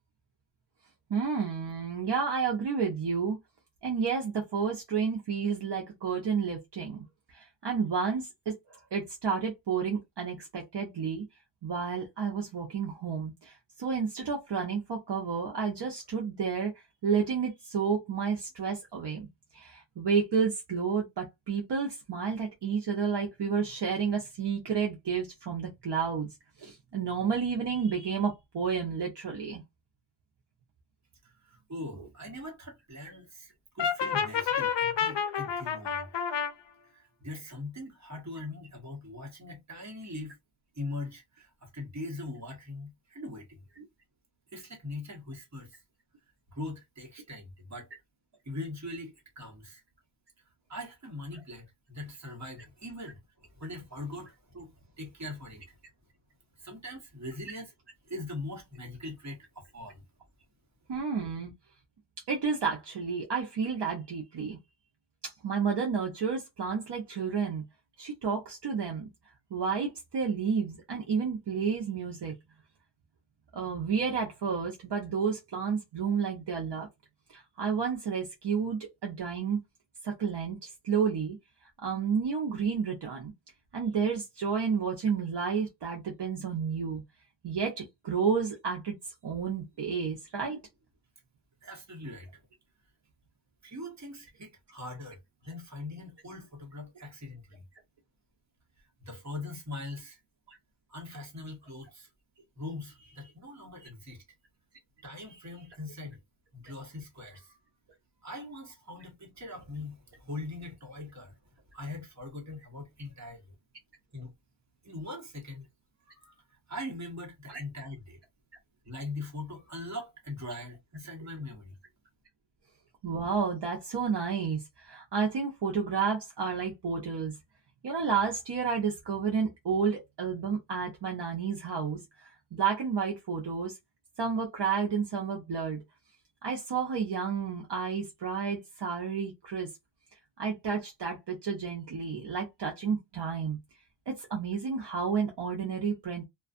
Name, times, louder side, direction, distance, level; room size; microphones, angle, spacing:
voice 1, 1.1-3.4 3.8-7.0 7.3-11.2 11.6-16.7 17.0-19.3 19.5-26.3 26.6-29.6 43.8-43.9 60.9-61.5 62.3-64.6 65.2-67.6 68.0-69.1 69.5-72.3 73.5-76.9 77.3-79.6 80.0-81.4 81.8-83.3 83.7-87.0 87.4-89.0 89.2-90.6 100.5-100.6 103.8-103.9 117.5-117.6 123.0-127.3 127.8-133.8 134.2-135.8 136.4-139.7 140.4-143.6 144.1-146.3, right 6 dB, 60° right, 0.7 m, -31 dB
voice 2, 31.2-36.1 36.8-40.4 40.7-43.7 44.5-45.8 46.5-47.9 48.4-49.8 50.4-55.8 56.5-57.7 58.0-60.0 91.6-92.4 93.6-97.7 98.8-100.2 100.9-102.1 102.6-104.2 105.0-106.2 106.5-107.6 108.2-113.6 114.1-114.3 114.8-115.7 116.0-118.2 118.8-121.7, left 2 dB, 35° right, 1.1 m, -42 dB
Brass instrument, 33.8-36.5, left 7 dB, 65° left, 0.6 m, -29 dB
2.5 x 2.3 x 2.4 m
wide cardioid pair, 115°, 47 cm